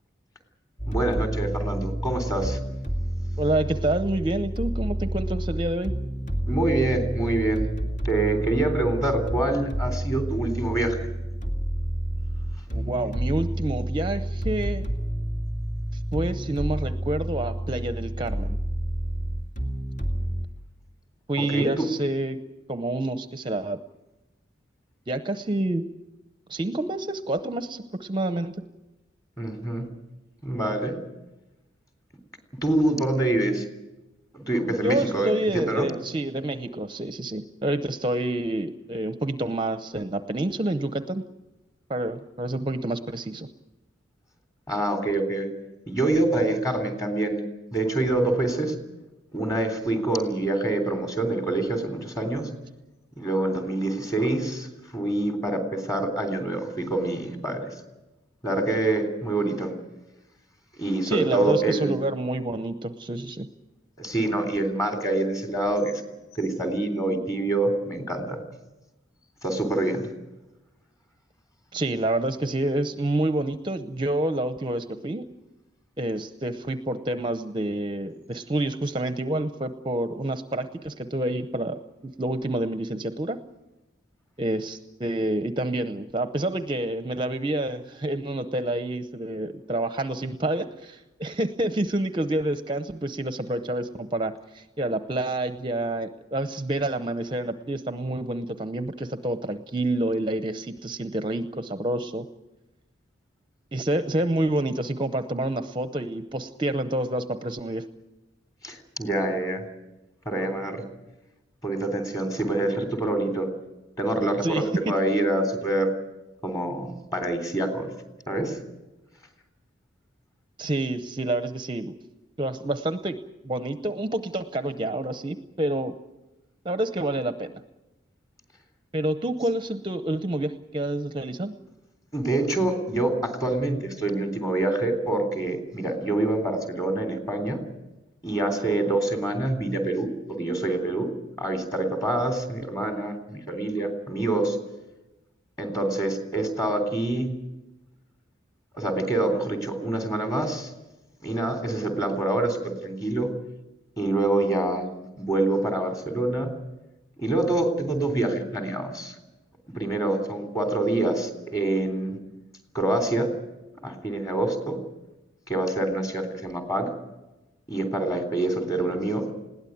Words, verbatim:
Buenas noches, Fernando. ¿Cómo estás? Hola, ¿qué tal? Muy bien. ¿Y tú cómo te encuentras el día de hoy? Muy bien, muy bien. Te quería preguntar, ¿cuál ha sido tu último viaje? Wow, mi último viaje fue, si no mal recuerdo, a Playa del Carmen. Ok, Fui tú. hace como unos, ¿qué será? Ya casi cinco meses, cuatro meses aproximadamente. Ujú. Vale. ¿Tú dónde vives? Tú vives en Yo México, estoy, entiendo, eh, eh, ¿no? sí, de México, sí, sí, sí. Ahorita estoy eh, un poquito más en la península, en Yucatán, para, para ser un poquito más preciso. Ah, ok, ok. Yo he ido a Playa del Carmen también. De hecho, he ido dos veces. Una vez fui con mi viaje de promoción del colegio hace muchos años. Y luego en dos mil dieciséis fui para empezar Año Nuevo. Fui con mis padres. La verdad que muy bonito. Y Sí, sobre la verdad todo es que es un lugar el, muy bonito, sí, sí, sí. sí, ¿no? Y el mar que hay en ese lado, que es cristalino y tibio, me encanta. Está súper bien. Sí, la verdad es que sí, es muy bonito. Yo la última vez que fui, este, fui por temas de, de estudios justamente igual, fue por unas prácticas que tuve ahí para lo último de mi licenciatura. Este, y también, a pesar de que me la vivía en un hotel ahí, este, trabajando sin paga, mis únicos días de descanso, pues sí los aprovechaba es como para ir a la playa, a veces ver al amanecer en la playa está muy bonito también porque está todo tranquilo, el airecito se siente rico, sabroso, y se, se ve muy bonito, así como para tomar una foto y postearla en todos lados para presumir. Ya, ya, ya. Para llamar un poquito de atención. Sí, puede ser súper bonito. Tengo los recuerdos que tengo Sí. de ir a súper como paradisíacos, ¿sabes? Sí, sí, la verdad es que sí. Bas- Bastante bonito, un poquito caro ya ahora sí, pero la verdad es que vale la pena. Pero tú, ¿cuál es el, tu- el último viaje que has realizado? De hecho, yo actualmente estoy en mi último viaje porque, mira, yo vivo en Barcelona, en España, y hace dos semanas vine a Perú, porque yo soy de Perú, a visitar a mis papás, a mi hermana, a mi familia, amigos. Entonces, he estado aquí, o sea, me quedo, mejor dicho, una semana más, y nada, ese es el plan por ahora, súper tranquilo, y luego ya vuelvo para Barcelona, y luego todo- tengo dos viajes planeados. Primero son cuatro días en Croacia a fines de agosto, que va a ser una ciudad que se llama Pag, y es para la despedida de soltero de un amigo.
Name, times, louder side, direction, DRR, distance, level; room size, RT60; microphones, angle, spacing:
sound 1, 0.8-20.5, right 1 dB, 40° left, 2.3 m, -29 dB
voice 1, 0.9-2.6 6.5-7.7 8.0-11.0 21.5-21.8 29.4-29.9 30.4-31.0 32.6-33.6 34.3-35.9 44.7-45.5 45.9-47.4 47.7-48.7 49.3-52.5 53.2-54.7 54.9-57.7 58.4-59.7 60.8-61.9 64.0-66.0 66.3-68.4 69.4-70.1 108.6-109.6 110.2-110.8 111.6-113.5 114.0-115.9 116.4-117.9 118.3-118.6 132.1-137.6 138.2-141.1 141.4-144.6 145.6-147.3 148.7-150.7 151.2-153.3 154.0-154.9 155.2-156.5 157.2-159.1 159.7-162.2 162.7-163.3 163.8-164.8 165.5-166.9 167.7-169.3, right 2 dB, 20° left, 5 dB, 3.4 m, -26 dB
voice 2, 3.4-5.9 12.7-14.9 16.1-18.6 21.3-22.4 22.7-23.8 25.1-25.9 26.5-28.6 34.8-41.2 41.9-43.5 61.0-63.5 71.7-75.3 76.0-83.4 84.4-102.3 103.7-107.8 114.4-114.6 120.6-122.0 122.4-123.2 123.4-125.9 126.6-127.5 128.9-131.5, right 1 dB, 25° right, 10 dB, 0.8 m, -28 dB
20.5 x 17.0 x 9.3 m, 1.0 s
head